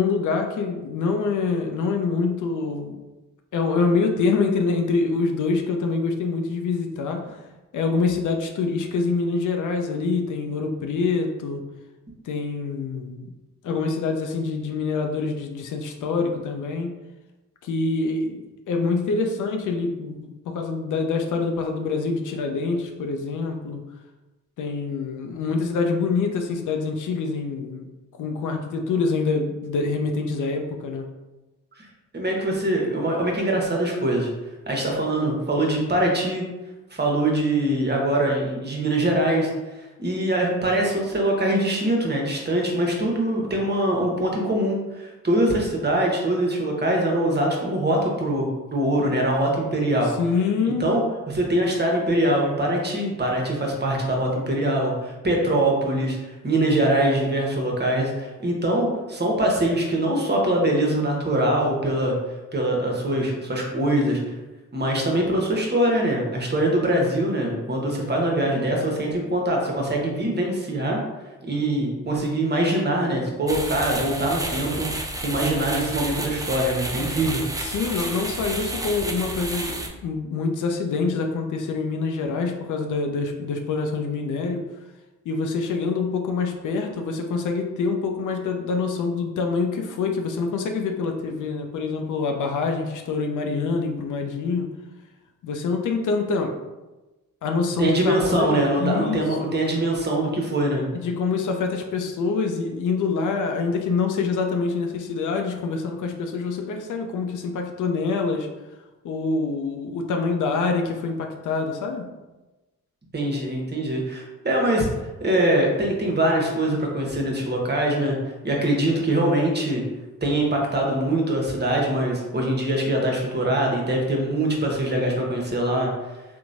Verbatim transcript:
um lugar que não é, não é muito... É o, é o meio termo entre, entre os dois, que eu também gostei muito de visitar. É algumas cidades turísticas em Minas Gerais ali, tem Ouro Preto, tem algumas cidades assim de, de mineradores de, de centro histórico também, que é muito interessante ali, por causa da, da história do passado do Brasil, de Tiradentes, por exemplo. Tem muita cidade bonita, assim, cidades antigas em, com, com arquiteturas ainda remetentes à época, né? Como é que você... Como é que é engraçado as coisas. A gente tá falando, falou de Paraty, falou de, agora, de Minas Gerais, e parece ser locais distintos, né, distantes, mas tudo tem uma, um ponto em comum. Todas essas cidades, todos esses locais eram usados como rota pro, do ouro, né, era uma rota imperial. Sim. Então, você tem a estrada imperial em Paraty, Paraty faz parte da rota imperial, Petrópolis, Minas Gerais, diversos locais. Então, são passeios que não só pela beleza natural, pela, pelas suas, suas coisas, mas também pela sua história, né? A história do Brasil, né? Quando você faz uma viagem dessa, você entra em contato, você consegue vivenciar e conseguir imaginar, né? Se colocar, voltar no tempo, imaginar esse momento da história, né? É incrível. Sim, não, não só isso, como uma coisa, muitos acidentes aconteceram em Minas Gerais por causa da, da, da exploração de minério, e você chegando um pouco mais perto, você consegue ter um pouco mais da, da noção do tamanho que foi, que você não consegue ver pela T V, né? Por exemplo, a barragem que estourou em Mariana, em Brumadinho, você não tem tanta a noção... Tem a dimensão, né? Não, dá, não, tem, não tem a dimensão do que foi, né? De como isso afeta as pessoas, e indo lá, ainda que não seja exatamente nessas cidades, conversando com as pessoas, você percebe como que isso impactou nelas, ou o tamanho da área que foi impactada, sabe? Entendi, entendi. É, mas é, tem, tem várias coisas para conhecer nesses locais, né? E acredito que realmente tenha impactado muito a cidade, mas hoje em dia acho que já está estruturada e deve ter muitos passeios legais para conhecer lá.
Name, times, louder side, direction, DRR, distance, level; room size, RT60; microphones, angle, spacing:
voice 1, 0.0-3.0 3.5-7.2 7.7-11.6 12.2-13.3 13.6-17.0 17.6-18.4 18.7-23.8 24.6-27.8 28.1-31.1 50.2-50.9 77.6-84.6 85.3-94.7 95.4-96.5 97.4-99.6 100.9-108.5 109.0-112.1, left 4 dB, 60° left, 4 dB, 0.5 m, -25 dB
voice 2, 32.1-34.3 34.7-36.4 36.9-39.5 40.0-50.1 50.8-62.2 62.5-64.3 64.7-71.0 71.5-77.4 97.8-100.9 113.1-114.9 115.2-118.2 118.4-119.8 120.2-125.9, right 1 dB, 30° right, -1 dB, 0.9 m, -23 dB
sound 1, 73.5-79.9, right 1 dB, 10° right, 0.5 m, -31 dB
2.9 x 2.2 x 2.5 m, 1.1 s
hypercardioid pair, 40°, 35 cm